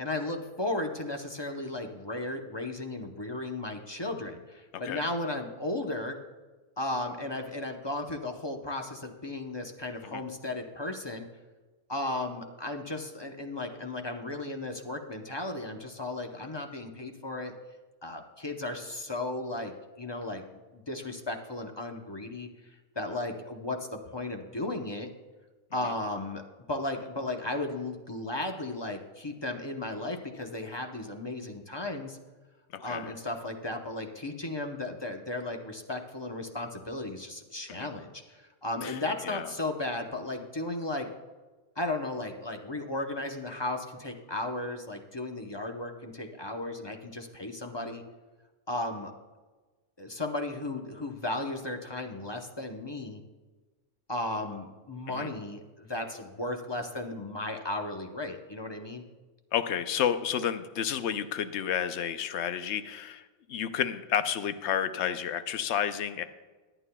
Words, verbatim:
and I look forward to necessarily like ra- raising and rearing my children. Okay. But now when I'm older, um, and I've and I've gone through the whole process of being this kind of homesteaded person, um, I'm just and, and like and like I'm really in this work mentality. I'm just all like, I'm not being paid for it. Uh, kids are so like, you know, like disrespectful and ungreedy that like, what's the point of doing it? Um, but like, but like, I would gladly like keep them in my life because they have these amazing times, okay. um, and stuff like that. But like teaching them that they're, they're like respectful and responsibility is just a challenge. Um, and that's yeah. not so bad, but like doing like, I don't know, like, like reorganizing the house can take hours, like doing the yard work can take hours, and I can just pay somebody, um, somebody who, who values their time less than me, um, money that's worth less than my hourly rate. You know what I mean? Okay, so so then this is what you could do as a strategy. You can absolutely prioritize your exercising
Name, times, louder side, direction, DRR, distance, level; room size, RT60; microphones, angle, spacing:
voice 1, 0.0-6.2 6.8-11.3 11.9-17.5 18.0-20.5 20.7-22.5 23.0-25.1 25.7-26.4 26.7-32.2 32.8-41.1 41.8-48.0 48.7-49.1 50.0-53.2 54.1-59.0, left 2 dB, 25° left, 3 dB, 0.7 m, -35 dB
voice 2, 32.7-33.1 37.7-37.9 38.8-39.5 55.1-55.3 59.5-66.2, left 9 dB, 70° left, 10 dB, 0.9 m, -31 dB
21.0 x 9.0 x 2.2 m, 1.3 s
omnidirectional pair, 1.2 m